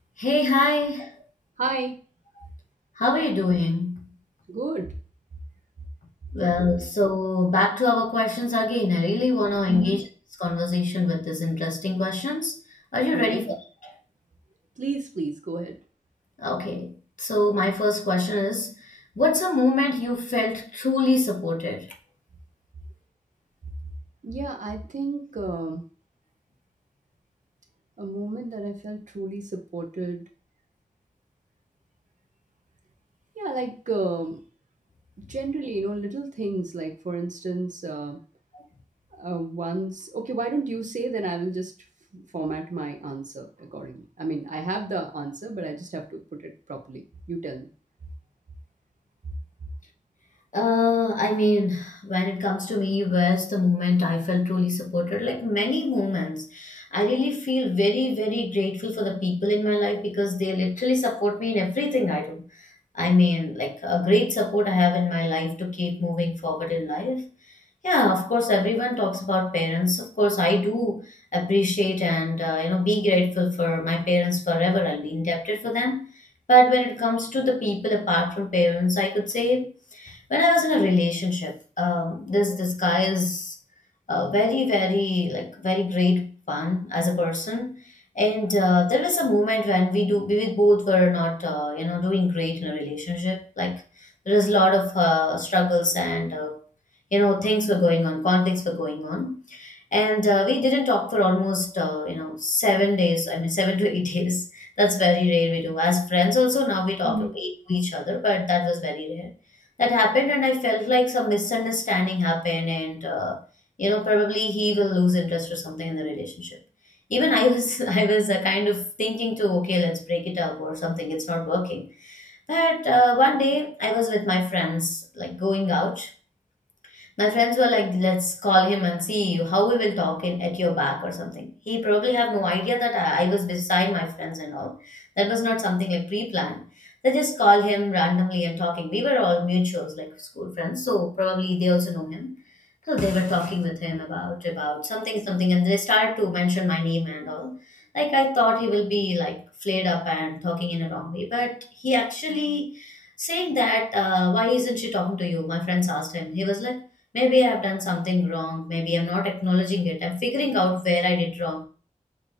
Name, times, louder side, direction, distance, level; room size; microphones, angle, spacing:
voice 1, 0.2-1.2 3.0-4.1 6.3-10.0 10.4-12.6 12.9-13.5 16.4-21.9 38.5-38.6 50.5-62.7 62.9-67.3 67.8-83.6 84.1-87.9 88.1-96.6 97.1-109.3 109.8-113.4 113.8-116.6 117.1-126.1 126.9-142.4 142.9-156.8 157.1-161.6, left 2 dB, 80° left, 0.9 m, -24 dB
voice 2, 1.6-2.0 4.5-4.9 9.7-10.0 13.1-13.4 14.8-15.8 24.2-25.8 28.0-30.2 33.4-34.4 35.3-38.2 39.1-41.7 42.1-47.7 107.0-107.3, right 2 dB, 75° right, 0.7 m, -31 dB
6.3 x 3.3 x 2.5 m
wide cardioid pair, 50°, 13 cm